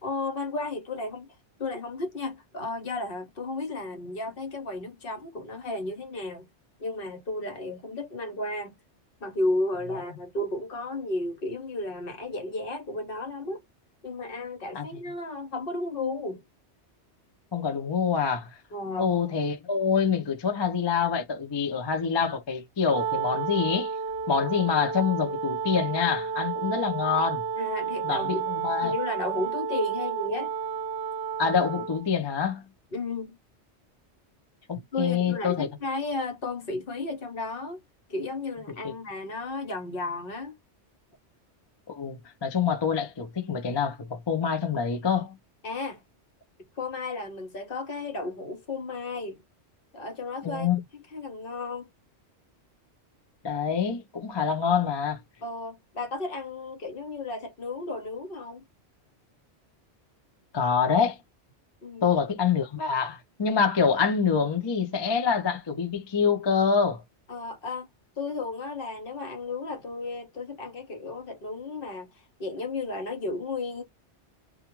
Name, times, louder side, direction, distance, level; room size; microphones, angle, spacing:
voice 1, 0.0-1.3 1.6-6.5 6.8-8.8 9.2-13.6 14.0-16.4 18.7-19.1 27.6-28.5 28.8-30.5 32.9-33.4 34.9-37.8 38.1-40.6 45.6-46.0 46.8-49.4 49.9-50.7 50.9-51.9 55.4-58.6 61.8-62.2 67.3-67.9 68.2-72.1 72.4-73.8, left 2 dB, 55° left, 1.1 m, -33 dB
voice 2, 17.5-18.5 19.0-23.9 24.3-27.4 28.0-28.9 31.4-32.6 34.7-35.7 38.8-38.9 41.9-45.4 50.4-50.8 53.4-55.2 60.5-61.2 62.0-67.0, left 6 dB, 40° left, 0.4 m, -26 dB
Wind instrument woodwind instrument, 22.8-32.1, right 7 dB, 60° right, 0.7 m, -31 dB
2.3 x 2.2 x 2.9 m
omnidirectional pair, 1.2 m